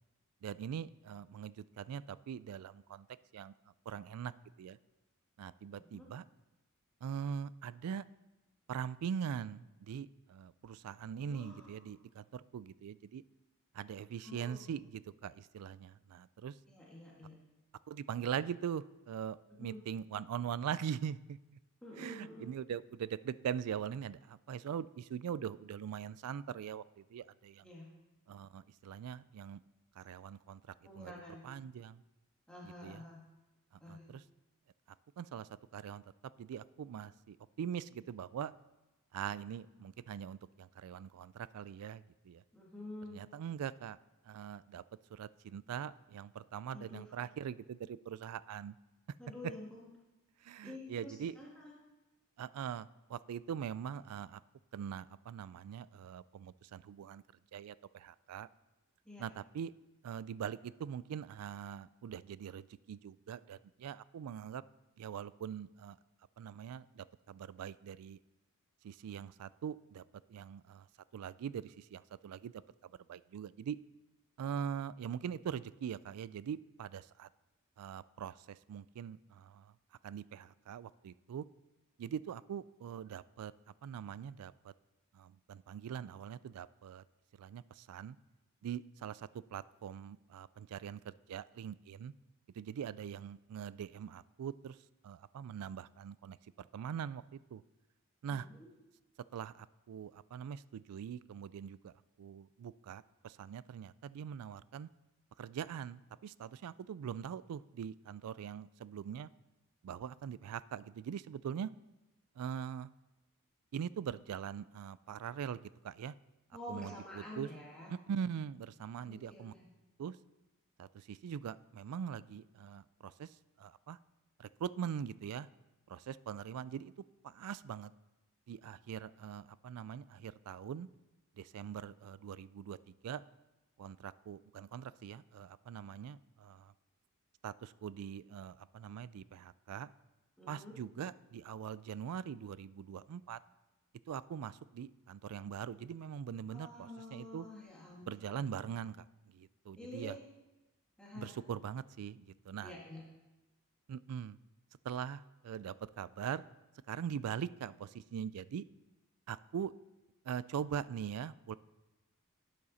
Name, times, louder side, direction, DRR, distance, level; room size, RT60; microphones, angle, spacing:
voice 1, 0.4-3.1 3.3-3.5 3.9-4.3 4.6-4.8 5.4-6.2 7.0-8.0 8.7-13.2 13.7-16.6 17.9-21.4 22.0-27.7 28.3-29.6 30.0-31.1 31.4-32.0 32.6-33.0 33.9-34.2 35.2-36.0 36.4-38.5 39.1-42.4 43.1-44.0 44.2-44.8 45.1-48.7 50.4-51.3 52.4-54.4 54.7-57.2 57.5-58.5 59.2-59.7 60.0-64.6 65.0-66.0 66.4-68.2 68.8-70.0 70.3-70.9 71.1-72.5 72.8-73.8 74.4-77.3 77.8-79.7 80.0-81.4 82.0-83.5 83.8-84.7 85.1-87.0 87.3-88.2 88.6-92.1 92.5-94.8 95.0-97.6 98.2-98.5 99.3-101.9 102.2-104.9 105.4-109.3 109.8-111.7 112.4-112.9 113.7-116.1 116.7-117.5 117.9-119.5 120.0-120.2 120.8-124.0 124.4-125.5 125.9-126.9 127.2-127.9 128.5-130.9 131.4-133.2 133.8-136.7 137.4-139.9 140.5-143.4 144.1-147.5 148.1-150.2 151.2-152.7 153.9-154.4 154.8-156.4 156.9-158.6 159.3-159.7 160.2-161.5, right 8 dB, 85° right, 18 dB, 0.3 m, -42 dB
voice 2, 5.7-6.1 11.3-11.9 14.2-14.6 16.7-17.4 19.6-19.8 21.8-22.5 27.6-27.9 30.8-31.4 32.5-33.3 33.8-34.1 42.5-43.2 46.7-47.0 49.2-49.9 50.6-51.7 59.1-59.3 98.3-98.7 116.5-117.9 119.1-119.7 140.4-140.7 146.5-148.1 148.4-148.9 149.8-150.2 151.0-151.3 152.6-153.0, left 1 dB, 5° left, -5 dB, 1.9 m, -49 dB
12.0 x 7.6 x 4.1 m, 1.1 s
head